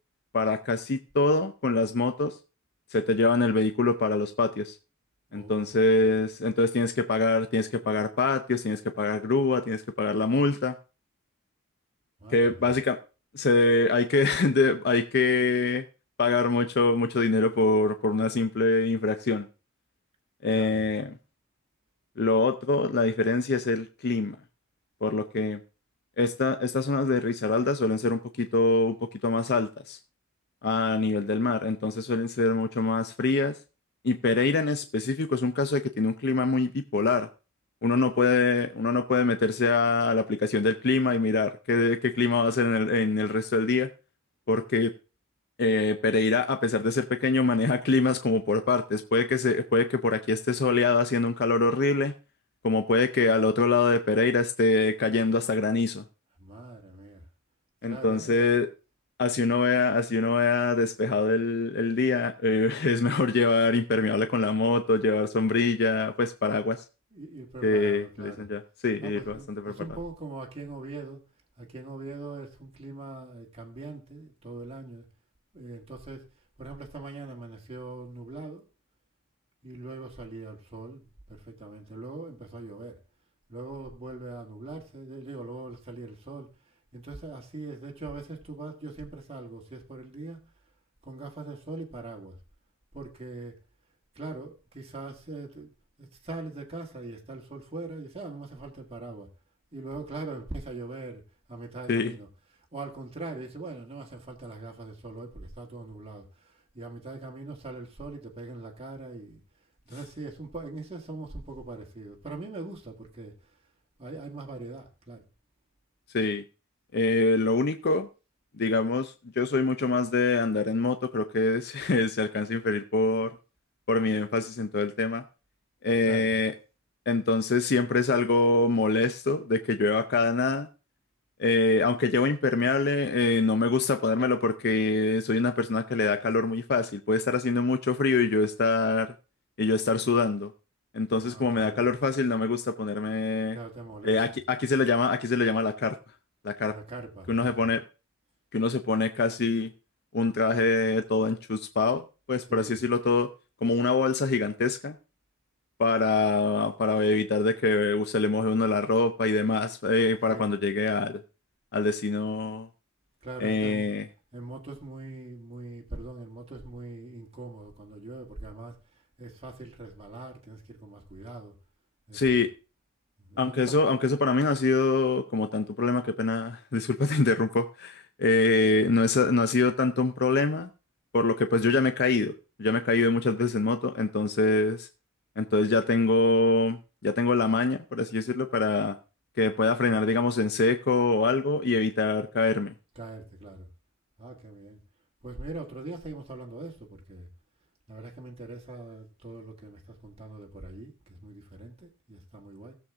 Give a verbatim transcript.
Para casi todo con las motos se te llevan el vehículo para los patios. Oh, Entonces, entonces tienes que pagar, tienes que pagar patios, tienes que pagar grúa, tienes que pagar la multa, que madre mía. básicamente hay que, de- hay que pagar mucho, mucho dinero por, por una simple infracción. Claro. Eh, lo otro, la diferencia es el clima, por lo que esta- estas zonas de Risaralda suelen ser un poquito, un poquito más altas a nivel del mar, entonces suelen ser mucho más frías. Y Pereira en específico es un caso de que tiene un clima muy bipolar. Uno no puede, uno no puede meterse a, a la aplicación del clima y mirar qué, qué clima va a ser en el, en el resto del día, porque eh, Pereira, a pesar de ser pequeño, maneja climas como por partes. Puede que, se, puede que por aquí esté soleado haciendo un calor horrible, como puede que al otro lado de Pereira esté cayendo hasta granizo. Madre mía. Claro, es- Entonces, así uno vea, así uno vea despejado el, el día, eh, es mejor llevar impermeable con la moto, llevar sombrilla, pues paraguas, ir ir preparado, que, que le claro. dicen ya. Sí, No, ir pues bastante es un preparado. poco como aquí en Oviedo. Aquí en Oviedo es un clima eh, cambiante todo el año. Eh, Entonces, por ejemplo, esta mañana amaneció nublado y luego salía el sol perfectamente. Luego empezó a llover. Luego vuelve a nublarse, de- digo, luego salía el sol. Entonces así es. De hecho, a veces tú vas, yo siempre salgo, si es por el día, con gafas de sol y paraguas. Porque, claro, quizás eh, sales de casa y está el sol fuera y dices, ah, no me hace falta el paraguas. Y luego, claro, empieza a llover a mitad de Sí, camino. O al contrario, dice, bueno, no me hacen falta las gafas de sol hoy porque está todo nublado. Y a mitad de camino sale el sol y te pega en la cara. Y... Entonces sí, es un po- en eso somos un poco parecidos. Pero a mí me gusta porque hay, hay más variedad, claro. sí. Eh, lo único, digamos, yo soy mucho más de andar en moto, creo que se, se alcanza a inferir por, por mi énfasis en todo el tema. Claro, Eh, entonces siempre es algo molesto de que llueva cada nada. Eh, aunque llevo impermeable, eh, no me gusta ponérmelo porque soy una persona que le da calor muy fácil. Puede estar haciendo mucho frío y yo estar, y yo estar sudando. Entonces, ah, como me da vale. calor fácil, no me gusta ponerme. Claro, te eh, molesta. aquí, aquí se le llama, aquí se le llama la carpa. La La carpa. carpa, Que uno se pone, que uno se pone casi un traje todo enchuspado, pues por así sí. decirlo, todo como una bolsa gigantesca para, para evitar de que se le moje uno la ropa y demás, eh, para Claro, cuando llegue al, al destino. claro, es que en, eh, en moto es muy, muy, perdón, en moto es muy incómodo cuando llueve porque además es fácil resbalar, tienes que ir con más cuidado. Es, sí, aunque esa eso, pa- aunque eso para mí no ha sido como tanto un problema, qué pena, disculpa, te interrumpo. Eh, no es, no ha sido tanto un problema, por lo que pues yo ya me he caído, ya me he caído muchas veces en moto, entonces, entonces ya tengo, ya tengo la maña, por así decirlo, para que pueda frenar, digamos, en seco o algo y evitar caerme. caerte, claro. Ah, qué bien. Pues mira, otro día seguimos hablando de esto porque la verdad es que me interesa todo lo que me estás contando de por allí, que es muy diferente y está muy guay.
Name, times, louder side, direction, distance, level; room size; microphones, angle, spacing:
voice 1, 0.3-2.4 2.9-4.7 5.3-10.8 12.3-13.0 13.3-15.8 16.2-19.5 20.4-21.1 22.2-24.4 25.0-25.6 26.2-30.0 30.6-33.6 34.0-37.3 37.8-43.9 44.5-44.9 45.6-52.1 52.6-56.0 57.8-58.7 59.2-66.8 67.6-69.4 69.6-69.7 101.9-102.1 116.1-116.4 116.9-118.1 118.6-123.3 123.9-125.2 125.8-126.5 127.1-130.7 131.4-139.1 139.6-140.5 140.9-143.6 144.0-146.0 146.4-146.7 147.3-147.8 148.5-149.7 150.1-153.3 153.6-155.0 155.8-161.2 161.7-162.7 163.4-164.0 172.1-172.5 173.4-180.7 181.1-182.3 182.6-184.9 185.4-186.8 187.0-189.0 189.4-192.7, left 3 dB, 55° left, 0.6 m, -24 dB
voice 2, 5.3-6.0 12.2-12.7 20.5-20.8 56.4-57.3 57.8-58.5 67.1-68.5 69.0-71.2 71.6-75.1 75.5-78.6 79.6-83.0 83.5-90.5 91.0-92.4 92.9-93.6 94.2-95.7 96.0-99.3 99.7-109.4 109.9-113.6 114.0-115.3 125.9-126.3 141.1-141.8 143.5-144.3 146.7-147.7 152.5-152.8 160.3-160.6 163.2-163.9 164.3-171.6 172.1-172.5 173.2-173.8 192.9-193.7 194.2-194.8 195.2-197.3 197.9-202.7, right 2 dB, 30° right, 1.8 m, -41 dB
16.0 x 7.1 x 3.6 m
head